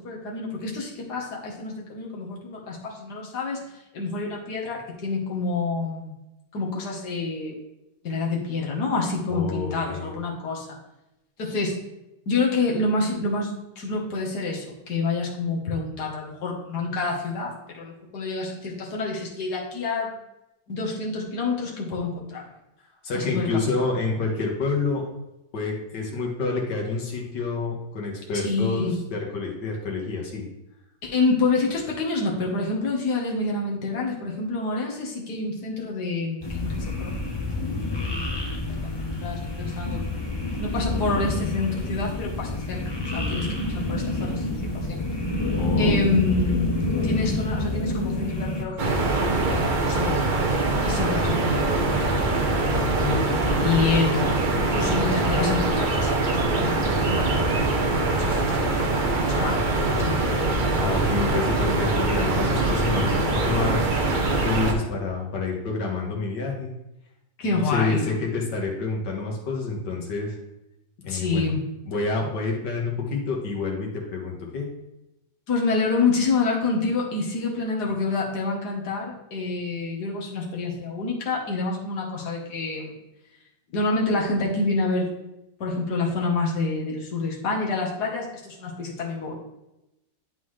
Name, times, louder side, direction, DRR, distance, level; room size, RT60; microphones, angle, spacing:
voice 1, 0.0-3.6 3.9-6.2 6.5-7.5 8.0-10.8 11.4-11.8 12.3-20.1 20.7-22.4 23.2-23.8 28.3-29.0 31.0-37.1 39.0-40.1 40.6-45.0 45.8-46.8 47.0-49.0 49.3-50.2 50.8-52.2 52.6-57.5 58.2-58.7 59.3-59.6 60.0-60.4 67.4-68.1 71.1-71.7 75.5-82.9 83.7-85.1 85.6-89.3, left 3 dB, 70° left, -2 dB, 1.8 m, -27 dB
voice 2, 9.3-10.2 23.0-25.0 25.5-30.5 45.6-45.9 60.8-63.9 64.4-66.7 67.4-70.4 71.0-71.5 71.9-74.7, left 3 dB, 90° left, -1 dB, 2.1 m, -28 dB
sound 1, 36.4-48.6, left 2 dB, 25° left, 0.6 m, -28 dB
birds by the river int he woods, 48.8-64.7, right 2 dB, 40° right, 0.7 m, -23 dB
11.0 x 3.8 x 3.2 m, 0.92 s
omnidirectional pair, 1.8 m